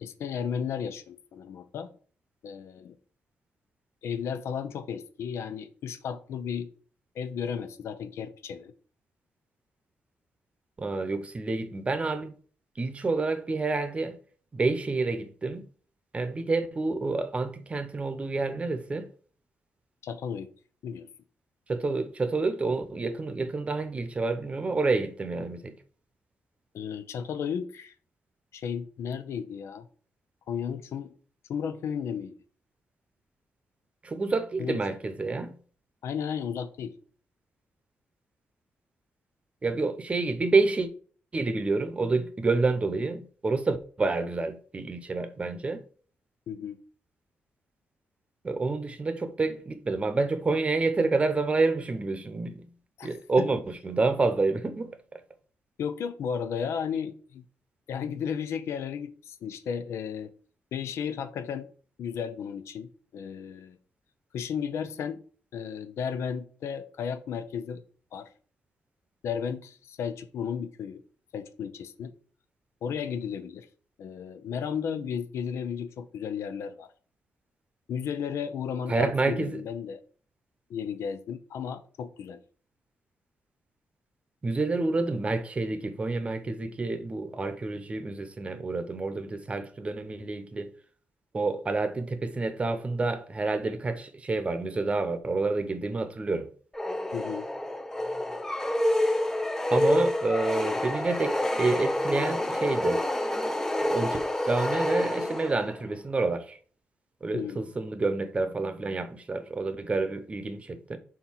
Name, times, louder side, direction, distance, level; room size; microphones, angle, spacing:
voice 1, 0.0-1.9 2.4-3.0 4.0-6.7 7.1-8.7 20.0-20.5 20.8-21.1 26.7-27.9 28.5-29.9 30.5-31.1 31.5-32.3 34.6-34.8 36.0-36.9 46.5-46.8 53.0-53.5 55.8-57.4 57.9-60.3 60.7-61.7 62.0-63.8 64.3-65.2 65.5-67.8 68.1-68.3 69.2-71.0 71.3-72.1 72.8-73.7 74.0-76.9 77.9-80.0 80.7-82.4 97.1-97.5 107.3-107.7, left 7 dB, 85° left, 0.6 m, -34 dB
voice 2, 10.8-12.3 12.8-14.2 14.5-15.6 16.1-19.1 21.7-25.7 34.0-35.5 39.6-40.9 41.3-45.8 48.4-52.6 53.0-54.9 78.9-79.6 84.4-90.7 91.3-96.5 99.7-103.0 103.8-104.2 104.5-106.6 107.2-111.0, right 3 dB, 25° right, 0.8 m, -28 dB
sound 1, 96.7-105.8, left 1 dB, 10° left, 0.5 m, -28 dB
4.5 x 4.0 x 5.6 m
cardioid pair, 125°, 5 cm